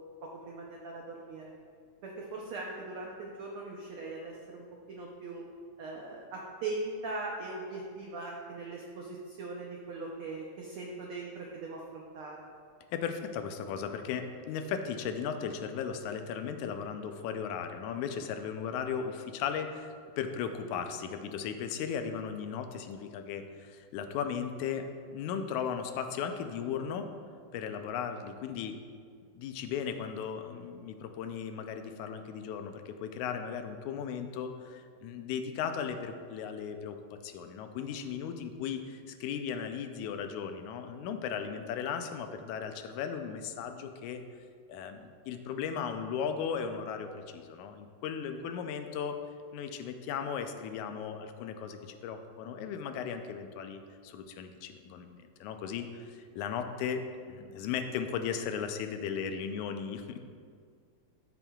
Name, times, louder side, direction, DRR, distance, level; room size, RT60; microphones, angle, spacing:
voice 1, 0.2-1.5 2.0-5.4 5.8-12.4, right 3 dB, 85° right, -1 dB, 1.2 m, -40 dB
voice 2, 12.9-24.9 25.1-27.1 27.5-28.8 29.3-44.2 44.7-49.2 49.5-57.0 57.3-60.2, left 7 dB, 85° left, 7 dB, 2.0 m, -36 dB
13.5 x 6.0 x 2.3 m, 2.1 s
omnidirectional pair, 3.4 m